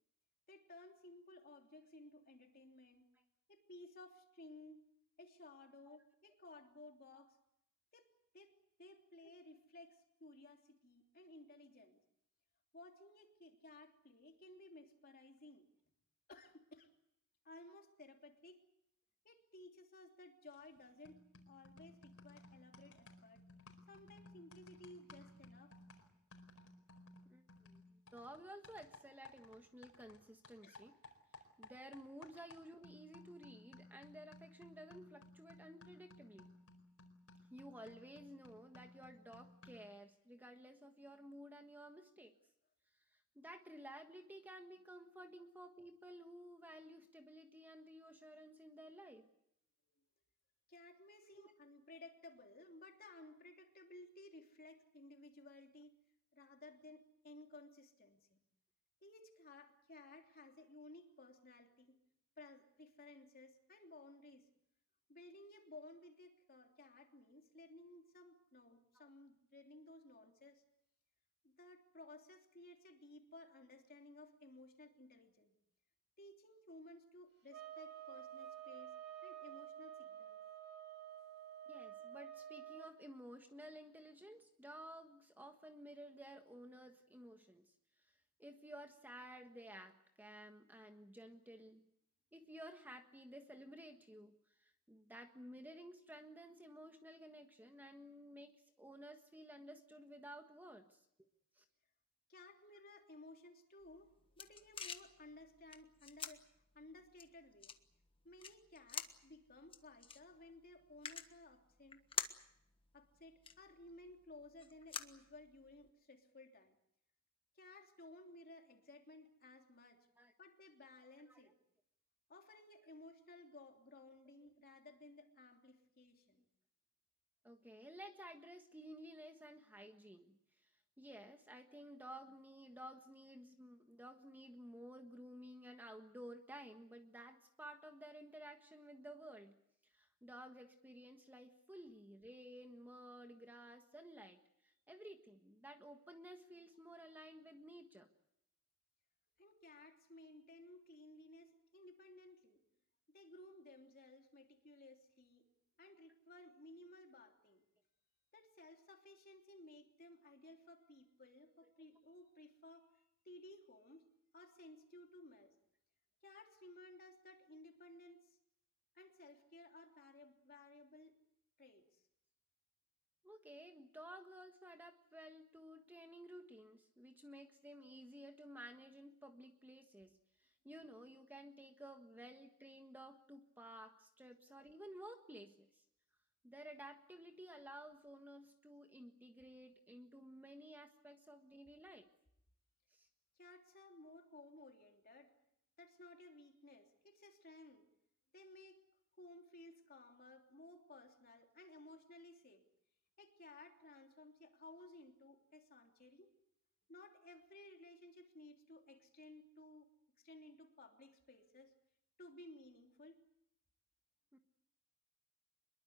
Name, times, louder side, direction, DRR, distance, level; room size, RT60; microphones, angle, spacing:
voice 1, 0.5-3.1 3.5-4.8 5.2-7.4 7.9-8.1 8.3-12.0 12.7-15.7 16.3-16.9 17.4-18.6 19.2-23.4 23.9-25.7 30.6-30.8 50.7-56.0 56.3-58.4 59.0-62.0 62.4-64.5 65.1-70.6 71.4-75.5 76.2-78.9 79.2-80.4 102.3-106.5 106.7-107.7 108.2-112.0 112.9-116.8 117.6-120.0 120.4-121.5 122.3-126.4 149.4-152.6 153.1-155.4 155.8-157.6 158.3-164.1 164.3-165.5 166.2-168.2 168.9-171.1 171.6-171.8 193.4-195.3 195.8-197.8 198.3-198.8 199.2-202.6 203.2-206.3 206.9-209.9 210.2-211.7 212.2-213.2, left 2 dB, 45° left, 3 dB, 3.2 m, -58 dB
sound 1, 20.5-20.8 21.0-30.2 30.4-39.9, left 2 dB, 70° left, 4.7 m, -60 dB
voice 2, 27.3-27.8 28.1-30.9 31.6-36.5 37.5-42.3 43.1-49.3 51.4-51.5 68.9-69.1 81.7-87.7 88.1-88.2 88.4-91.9 92.3-101.0 101.6-101.7 120.2-120.3 121.3-121.4 127.4-130.4 131.0-139.5 139.9-148.1 173.2-185.8 186.4-192.1 192.9-193.1 214.3-214.4, equal, 10° right, 5 dB, 1.5 m, -55 dB
sound 2, 77.5-82.9, right 11 dB, 50° right, 2.8 m, -51 dB
sound 3, 103.8-115.9, left 6 dB, 25° left, 1.4 m, -50 dB
24.5 x 22.0 x 8.1 m, 0.75 s
head